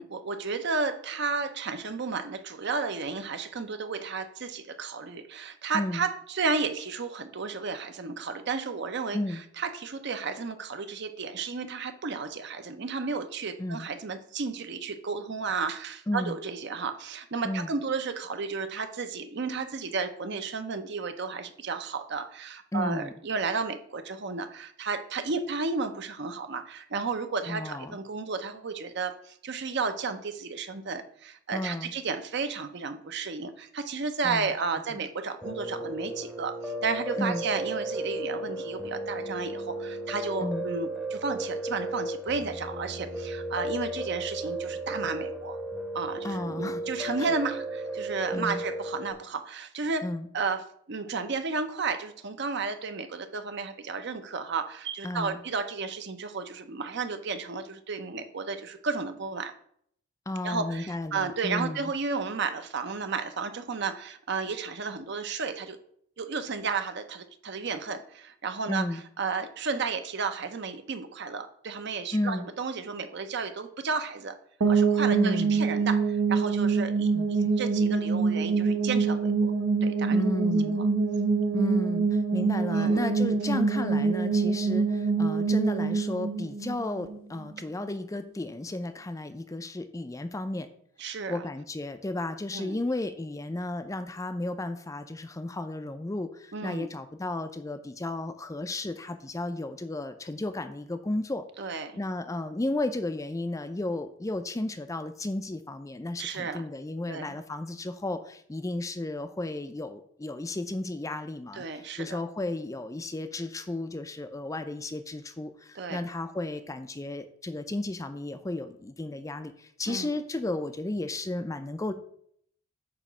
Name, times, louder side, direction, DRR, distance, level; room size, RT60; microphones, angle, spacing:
voice 1, 0.0-45.6 45.9-50.1 50.3-59.5 60.4-65.8 66.2-68.8 69.2-74.4 74.7-79.5 79.8-80.2 82.7-83.0 91.0-91.5 92.5-92.8 96.5-96.9 101.6-102.0 106.2-106.6 107.1-107.4 111.5-112.2 115.7-116.0 119.9-120.1, right 4 dB, 55° right, 9 dB, 0.7 m, -33 dB
voice 2, 5.7-6.0 9.1-9.4 13.6-13.9 16.1-16.4 17.4-17.7 22.7-23.1 27.5-28.0 31.5-31.9 34.2-34.5 37.2-37.4 40.4-40.7 46.2-47.3 48.3-48.6 50.0-50.3 55.0-55.4 60.3-61.9 68.7-69.0 72.1-72.5 75.1-75.6 77.1-77.5 80.1-80.8 81.5-90.7 91.3-101.4 101.9-121.9, left 2 dB, 15° left, 9 dB, 0.4 m, -33 dB
Piano, 35.4-49.1, right 1 dB, 5° right, 0.8 m, -34 dB
sound 1, 74.6-87.5, right 4 dB, 80° right, 1.0 m, -25 dB
8.5 x 3.0 x 6.0 m, 0.65 s
head